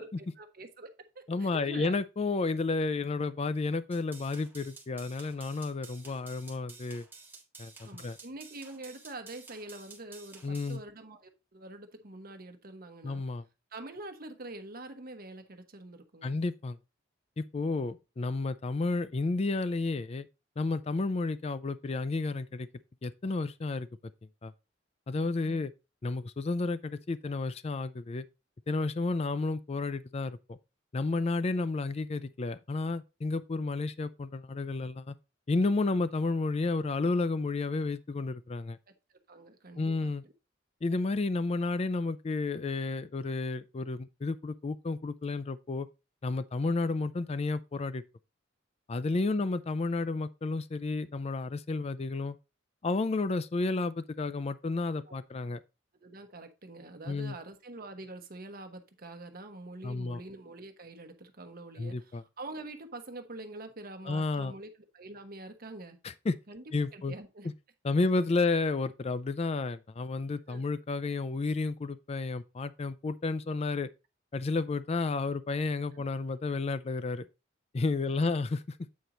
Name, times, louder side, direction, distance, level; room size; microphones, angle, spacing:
voice 1, 0.0-1.9 6.0-6.2 7.8-13.2 13.7-16.4 25.1-25.7 39.3-40.3 49.3-49.4 54.9-55.2 56.0-64.7 64.9-66.0 66.5-66.6 66.9-67.5 70.5-70.6 75.9-76.0 78.1-78.3, right 2 dB, 50° right, 1.1 m, -45 dB
voice 2, 1.3-7.1 7.6-8.2 10.4-10.8 13.0-13.4 16.2-16.8 17.4-20.3 20.6-22.7 23.0-23.9 24.4-24.5 25.1-25.7 26.0-28.3 28.7-30.6 30.9-35.2 35.5-38.8 39.8-40.2 40.8-45.9 46.2-48.0 48.9-52.4 52.8-55.6 57.1-57.4 59.8-60.2 61.8-62.2 64.1-64.5 66.0-66.4 66.7-67.1 67.8-73.9 74.3-77.3 77.7-78.8, left 3 dB, 35° left, 0.4 m, -31 dB
sound 1, 3.9-10.8, right 4 dB, 10° right, 1.6 m, -52 dB
8.4 x 4.5 x 3.9 m
head